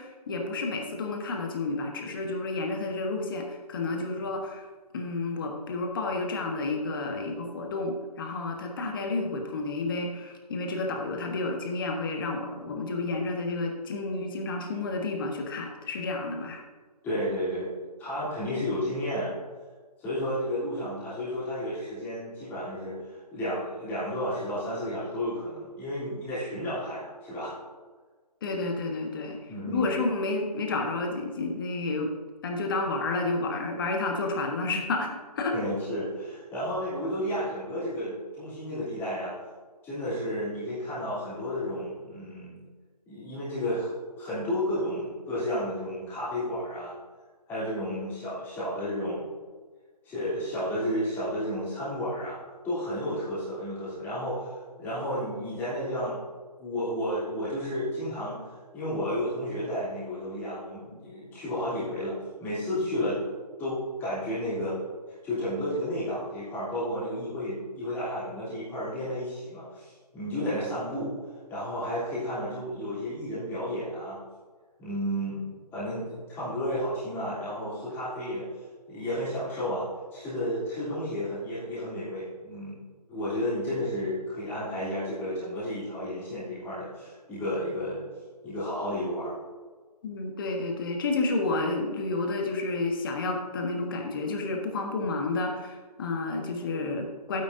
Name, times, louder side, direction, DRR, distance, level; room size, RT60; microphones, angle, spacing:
voice 1, 0.0-4.7 4.9-16.6 28.4-32.1 32.4-35.5 90.0-97.4, left 3 dB, 30° left, 2 dB, 1.4 m, -30 dB
voice 2, 17.0-17.7 18.0-19.3 20.0-27.5 29.5-29.9 35.5-39.3 39.8-42.6 43.1-46.9 47.5-49.2 50.0-52.4 52.6-56.2 56.6-58.4 58.7-62.1 62.4-63.2 63.6-64.8 65.2-71.1 71.5-74.2 74.8-78.5 78.9-82.8 83.1-88.0 88.4-89.3, equal, 10° left, -12 dB, 3.1 m, -32 dB
12.0 x 9.7 x 2.7 m, 1.4 s
figure-of-eight pair, 160°, 21 cm